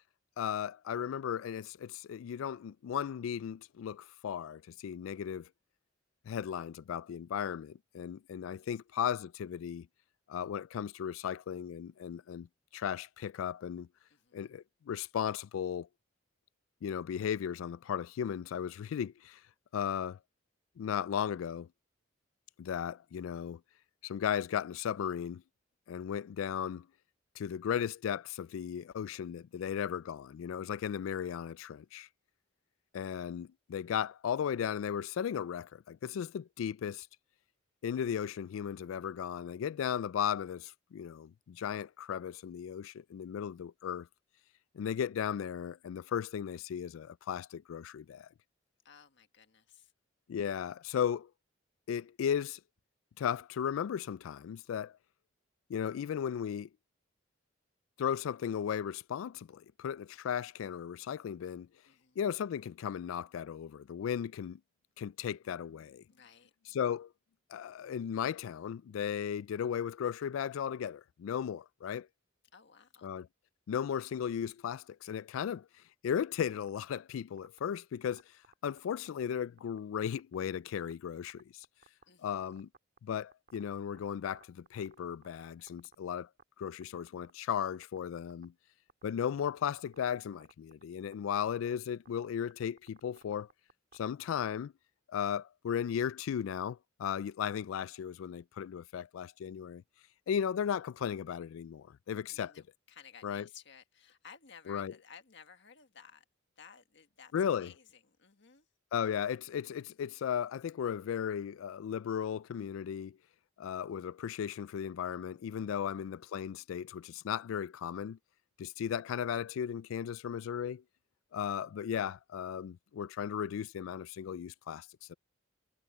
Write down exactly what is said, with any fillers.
Uh, I remember and it's it's you don't one needn't look far to see negative headlines about the environment, and and I think positivity, uh, when it comes to recycling and and and trash pickup and and, uh, responsible, you know, behaviors on the part of humans. I was reading, uh, not long ago that, you know, some guys got in a submarine and went down to the greatest depths of the ocean that that they'd ever gone, you know, it was like in the Mariana Trench. And they got all the way down and they were setting a record. Like, this is the deepest into the ocean humans have ever gone. They get down the bottom of this, you know, giant crevice in the ocean in the middle of the earth. And they get down there and the first thing they see is a, a plastic grocery bag. Oh my goodness. Yeah. So it is tough to remember sometimes that, you know, even when we throw something away responsibly, put it in a trash can or a recycling bin, hmm you know, something can come and knock that over. The wind can can take that away. Right. So uh, in my town, they did away with grocery bags altogether. No more, right? Oh wow. Uh, no more single-use plastics. And it kind of irritated a lot of people at first because unfortunately they're a great way to carry groceries. hmm Um, but, you know, and we're going back to the paper bags, and a lot of grocery stores want to charge for them. But no more plastic bags in my community. And, and while it is, it will irritate people for some time. Uh, we're in year two now. Uh, y- I think last year was when they put it into effect last January. And, you know, they're not complaining about it anymore. They've hmm accepted They've it, kind of gotten right? used to it. I've never, Right. I've never heard of that. That i- that's Really? amazing. hmm Oh yeah, it's it's it's it's. Uh, I think we're a very uh, liberal community uh, with appreciation for the environment. Even though I'm in the Plain States, which it's not very common to see that kind of attitude in Kansas or Missouri. Uh, but yeah, um, we're trying to reduce the amount of single-use plastics.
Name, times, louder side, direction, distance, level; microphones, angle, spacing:
voice 1, 0.4-5.5 6.3-9.9 10.3-12.5 12.7-13.9 14.3-15.9 16.8-19.4 19.7-20.2 20.8-21.7 22.6-23.6 24.0-25.4 25.9-26.9 27.4-32.1 32.9-37.1 37.8-44.1 44.7-48.3 50.3-51.3 51.9-52.6 53.2-54.9 55.7-56.7 58.0-61.7 62.2-64.6 65.0-66.0 66.7-67.1 67.5-72.1 73.0-73.3 73.7-75.7 76.0-78.2 78.6-81.7 82.2-82.7 83.0-86.3 86.6-88.5 89.0-93.5 93.9-94.7 95.1-99.8 100.3-102.5 103.2-103.4 104.7-104.9 107.3-107.7 108.9-113.2 113.6-118.2 118.6-120.8 121.3-125.2, left 8 dB, 90° left, 0.3 m, -36 dB
voice 2, 14.1-14.5 29.5-30.0 48.8-49.9 61.8-62.2 66.1-66.5 72.5-73.1 82.1-82.6 102.3-106.2 106.6-108.7 115.8-116.1, left 7 dB, 60° left, 1.6 m, -57 dB
sound 1, 76.5-77.0 77.4-77.6 78.1-79.3 79.6-79.8 80.2-80.4 80.8-80.9 81.3-82.0 82.4-85.4 85.7-86.4 86.7-87.3 87.6-88.4 88.9-89.5 89.8-90.0 90.3-90.8 91.1-91.2 91.4-91.7 92.0-92.2 92.5-94.0, right 5 dB, 50° right, 2.0 m, -58 dB
head